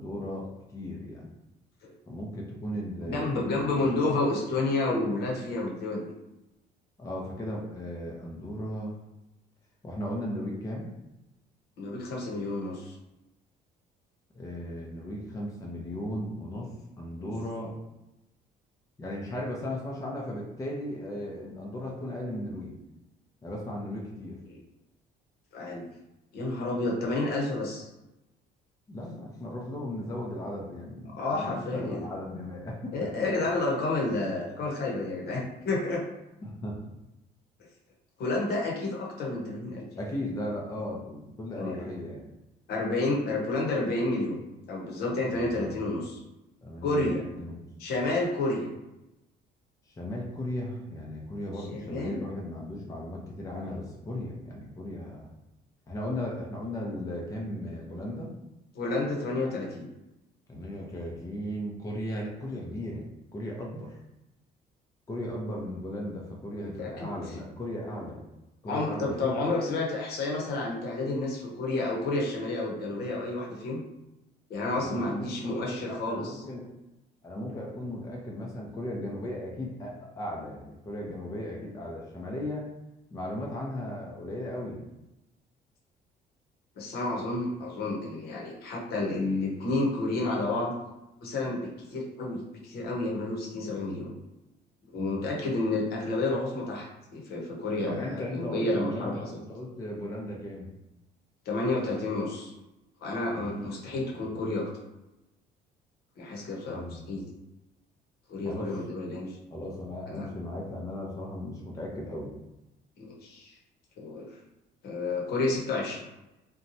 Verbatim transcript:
دورة كتير يعني. فممكن تكون ال جنب جنب مولدوفا واستونيا ولاتفيا والدول دي. اه فكده آه، اندورا. واحنا قلنا النرويج كام؟ النرويج خمسة مليون ونص. آه، النرويج خمسة مليون ونص. اندورا يعني مش عارف، بس انا ما اسمعش عنها، فبالتالي آه، ان اندورا تكون اقل من النرويج. انا بسمع عن النرويج كتير. عادي. يا نهار ابيض، ثمانين ألف بس. لا احنا نروح لهم نزود العدد يعني، اه حرفيا نكتر يعني. العدد كمان. ايه إيه يا جدعان الارقام ال- الارقام الخايبه دي يا جدعان. هولندا اكيد اكتر من ثمانين ألف. اكيد، لا لا اه بكل اه اريحيه يعني. أربعين بولندا أربعين مليون، او بالظبط يعني ثمانية وثلاثين ونص. كوريا، ثمانية وثلاثين ونص. شمال كوريا. شمال كوريا، يعني كوريا برضه شماليه، شمال الواحد ما عندوش معلومات كتير عنها، بس كوريا يعني كوريا. احنا قلنا احنا قلنا ال- كام بولندا؟ بولندا ثمانية وثلاثين. ثمانية وثلاثين. كوريا، لا كوريا كبيره، كوريا اكبر. كوريا اكبر من بولندا، فكوريا هتبقى متأكد؟ اعلى. لا كوريا اعلى. كوريا عم... طب اعلى. طب عمرك سمعت إحصائية مثلا عن تعداد الناس في كوريا أو كوريا الشمالية أو الجنوبية أو أي واحدة فيهم؟ يعني أنا أصلا ما انا عنديش مؤشر لا انا خالص. ممكن انا ممكن اكون متاكد مثلا كوريا الجنوبيه اكيد أ- اعلى، يعني كوريا الجنوبيه اكيد اعلى. الشماليه معلومات عنها قليله قوي. بس أنا أظن أظن إن يعني حتى ال- الاتنين كوريين على بعض مثلا بالكثير قوي بالكثير قوي يعملوا ستين سبعين مليون. ومتأكد إن الأغلبية العظمى تحت في, في طب كوريا انت انت الجنوبية قلت لما الحرب بولندا، انت حصلت. قلت بولندا كام؟ ثمانية وثلاثين ونص. أنا مستحيل تكون كوريا أكتر. أنا حاسس كده بصراحة، مستحيل. كوريا كوريا من خلاص. الدول اللي هي مش. خلاص انا أنا همشي معاك، لان انا بصراحه مش متاكد قوي. مش. آه، كوريا ستة وعشرين.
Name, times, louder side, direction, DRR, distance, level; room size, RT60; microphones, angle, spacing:
voice 1, 0.0-1.3 2.1-4.1 7.0-8.9 9.8-10.9 14.3-16.7 17.0-17.8 19.0-22.7 23.4-24.4 28.9-33.3 36.4-36.8 40.0-42.3 45.3-45.9 46.6-47.1 47.4-48.0 49.9-55.3 55.9-58.3 60.5-63.0 63.3-64.0 65.1-68.2 68.6-69.4 74.8-76.7 77.2-82.7 83.1-84.8 94.9-95.3 97.8-100.7 103.3-104.3 106.7-107.1 108.4-108.7 109.5-112.3, left 1 dB, 20° left, -2 dB, 0.5 m, -36 dB
voice 2, 3.0-6.1 11.8-12.9 17.1-17.3 24.5-24.6 25.5-25.8 26.3-27.9 31.2-32.0 32.9-36.1 38.2-39.8 41.6-41.8 42.7-44.4 44.7-46.2 46.8-47.2 47.8-48.7 51.7-52.2 53.5-53.6 58.7-59.9 66.6-67.1 68.7-73.8 74.5-76.4 86.8-90.7 91.2-94.1 94.9-99.3 101.5-102.5 103.0-104.7 106.2-107.2 108.3-109.4 110.1-110.3 113.0-113.5 114.0-114.3 114.8-116.0, left 2 dB, 70° left, -2 dB, 0.9 m, -30 dB
2.9 x 2.2 x 2.6 m, 0.95 s
cardioid pair, 110°, 17 cm